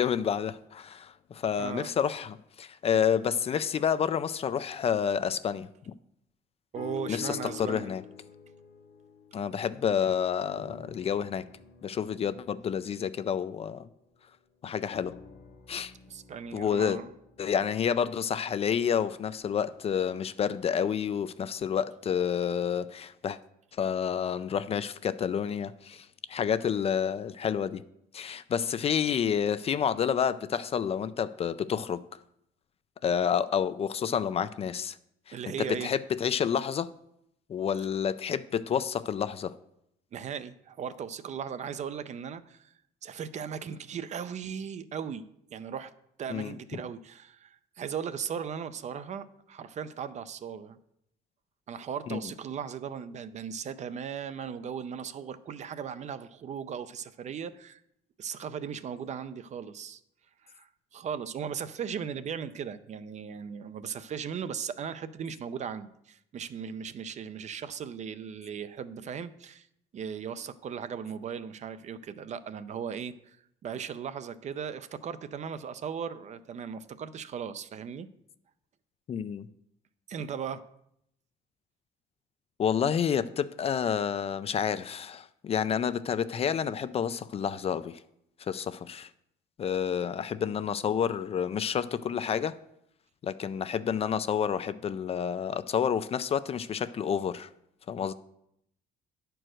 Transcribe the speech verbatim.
من بعدها. اه. فنفسي اروحها. آه، بس نفسي بقى بره مصر اروح آه، اسبانيا. اوه، نفسي اشمعنى استقر اسبانيا؟ هناك. انا بحب آه، الجو هناك، بشوف فيديوهات برضو لذيذة كده و- وحاجة حلوة. اسبانيا و انا. يعني هي برضو ساحلية، وفي نفس الوقت آه، مش برد قوي، وفي نفس الوقت آه، بح- فنروح نعيش في كاتالونيا، الحاجات ال- الحلوة دي. بس في في معضلة بقى بتحصل لو انت ب- بتخرج، آه، او وخصوصا لو معاك ناس. اللي انت هي ايه؟ بتحب تعيش اللحظة ولا تحب توثق اللحظة؟ نهائي حوار توثيق اللحظه. انا عايز اقول لك ان انا سافرت اماكن كتير قوي قوي، يعني رحت اماكن امم. كتير قوي. عايز اقول لك الصور اللي انا متصورها حرفيا تتعدى على الصوابع. انا حوار توثيق امم. اللحظه ده بن- بن- بنساه تماما، وجو ان انا اصور كل حاجه بعملها في الخروج او في السفريه، الثقافه دي مش موجوده عندي خالص خالص. وما بسفهش من اللي بيعمل كده، يعني يعني ما بسفهش منه، بس انا الحته دي مش موجوده عندي. مش مش مش مش الشخص اللي اللي يحب، فاهم، ي- يوثق كل حاجه بالموبايل ومش عارف ايه وكده. لا، انا اللي هو ايه، بعيش اللحظه كده. افتكرت تمام اصور تمام، ما افتكرتش خلاص، فاهمني. امم. انت بقى؟ والله هي بتبقى، مش عارف. يعني انا بت- بتهيالي انا بحب اوثق اللحظة قوي في السفر. آه، احب ان انا اصور، مش شرط كل حاجة، لكن احب ان انا اصور، واحب ال- اتصور، وفي نفس الوقت مش بشكل اوفر. فاهم قصدي؟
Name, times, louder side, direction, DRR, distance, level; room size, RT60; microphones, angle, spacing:
voice 1, 0.0-5.9 7.1-8.0 9.3-11.4 11.8-13.9 14.6-15.1 15.7-15.9 16.5-17.0 17.4-23.4 23.7-27.8 28.1-32.0 33.0-35.0 35.3-36.9 37.5-39.6 46.3-46.8 52.1-52.2 79.1-79.5 82.6-88.0 88.4-89.1 89.6-92.6 93.2-97.5 97.9-98.1, left 8 dB, 35° left, 14 dB, 0.4 m, -29 dB
voice 2, 1.6-1.9 6.7-7.9 16.1-17.1 35.3-35.9 40.1-42.7 43.0-45.2 45.5-45.9 46.2-50.8 51.7-57.8 58.2-60.0 60.4-69.7 69.9-73.4 73.6-78.1 80.1-80.6, right 7 dB, 45° right, 13 dB, 0.5 m, -37 dB
sound 1, 6.7-10.1 10.5-14.2 14.9-19.1 19.8-19.9, left 8 dB, 70° left, 1.1 m, -48 dB
9.9 x 4.6 x 6.3 m, 0.76 s
cardioid pair, 110°, 17 cm